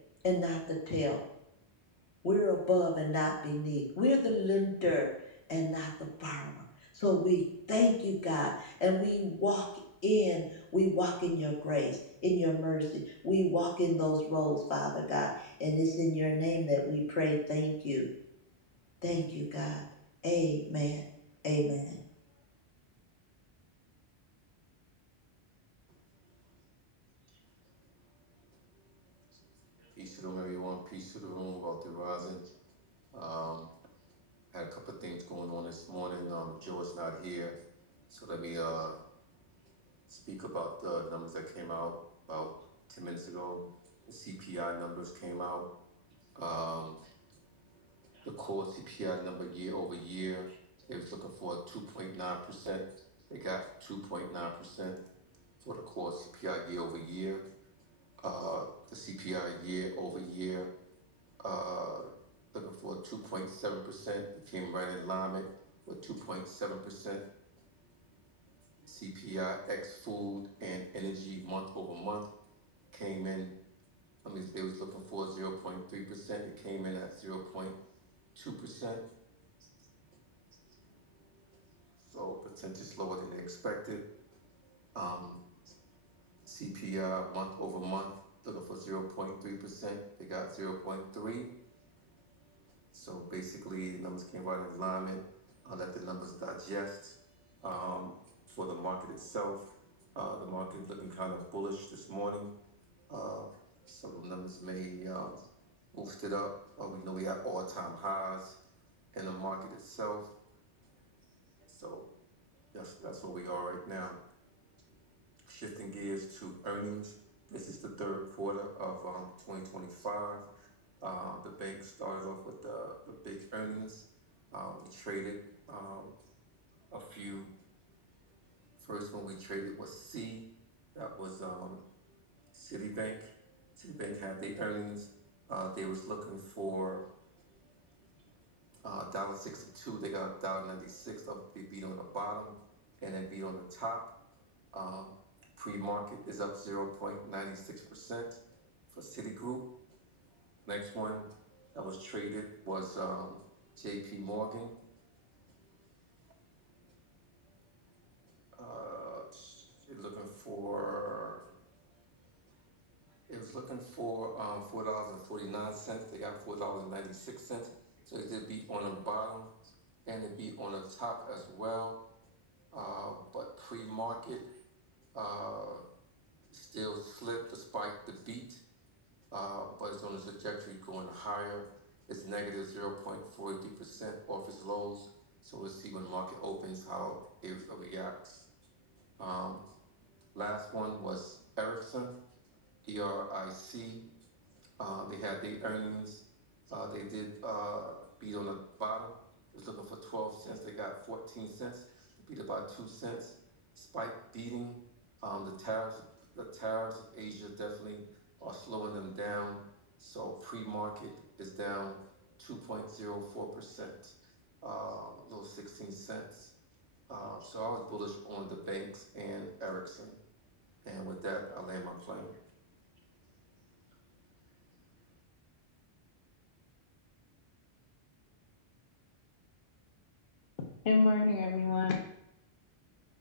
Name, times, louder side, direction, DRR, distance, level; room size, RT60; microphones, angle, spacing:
voice 1, 0.2-1.2 2.2-5.1 5.5-5.9 6.2-6.5 6.9-9.7 10.0-10.4 10.7-18.1 19.0-19.8 20.2-21.0 21.4-22.0, left 1 dB, 75° left, -2 dB, 1.6 m, -30 dB
voice 2, 29.8-32.5 33.1-33.7 34.5-37.5 38.0-39.1 39.6-39.7 40.1-41.9 42.3-42.5 42.9-43.7 44.0-45.7 46.3-52.8 53.3-55.1 55.6-57.5 58.1-60.8 61.4-62.1 62.5-65.5 65.9-67.2 68.8-72.3 72.9-73.6 74.2-77.7 78.4-79.0 79.6-79.7 81.2-81.6 82.1-84.0 84.3-85.8 86.3-88.1 88.4-91.8 92.4-95.2 95.6-97.4 97.6-102.5 103.1-103.5 103.8-105.5 105.9-108.5 109.1-110.3 111.6-112.1 112.7-114.3 115.5-120.7 121.0-124.0 124.5-126.1 126.9-127.5 128.8-130.4 130.9-131.8 132.5-133.3 133.8-135.1 135.5-137.0 137.6-137.7 138.7-142.5 143.0-144.0 144.7-145.1 145.6-148.3 148.9-149.6 150.6-154.8 158.5-161.6 163.3-167.7 168.1-169.5 170.1-171.9 172.7-174.4 175.1-175.9 176.5-178.6 179.3-181.6 182.1-185.1 185.4-188.4 189.2-189.8 190.3-192.2 192.8-194.0 194.6-196.2 196.7-199.2 199.5-203.3 203.8-204.8 205.2-206.0 206.3-208.0 208.4-209.6 210.0-212.0 212.4-214.3 214.6-216.5 217.1-220.2 220.8-222.4, right 2 dB, 75° right, 1 dB, 1.4 m, -40 dB
voice 3, 230.8-232.0, left 3 dB, 55° left, 2 dB, 0.9 m, -27 dB
4.7 x 4.7 x 4.6 m, 0.78 s
omnidirectional pair, 1.1 m